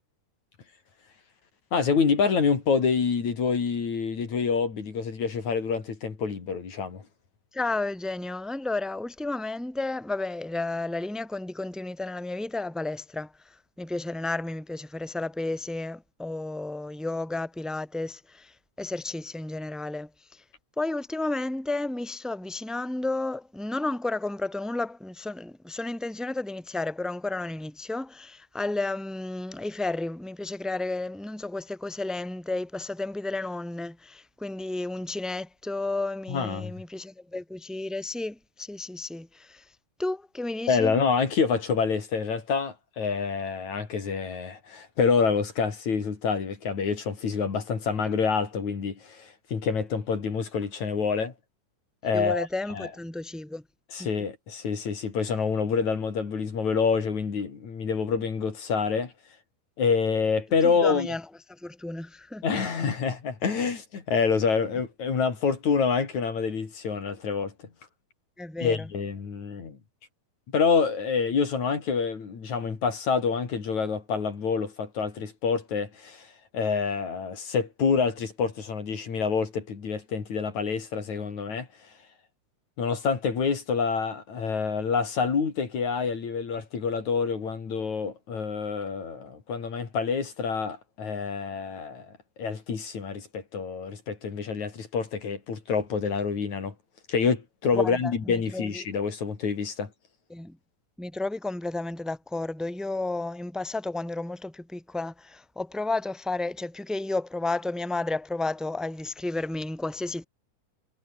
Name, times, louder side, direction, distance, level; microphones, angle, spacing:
voice 1, 1.7-7.0 36.3-36.7 40.7-51.3 52.0-52.9 53.9-59.1 59.8-61.1 62.4-67.7 68.6-69.8 70.5-81.7 82.8-92.1 92.4-96.7 97.1-99.9, left 5 dB, 65° left, 4.8 m, -27 dB
voice 2, 7.5-13.3 13.8-18.5 18.8-20.1 20.8-39.6 40.0-40.9 52.1-53.6 60.6-61.2 61.5-62.4 68.4-68.9 97.7-98.8 100.3-100.6 101.0-110.3, left 2 dB, ahead, 3.6 m, -32 dB
omnidirectional pair, 3.6 m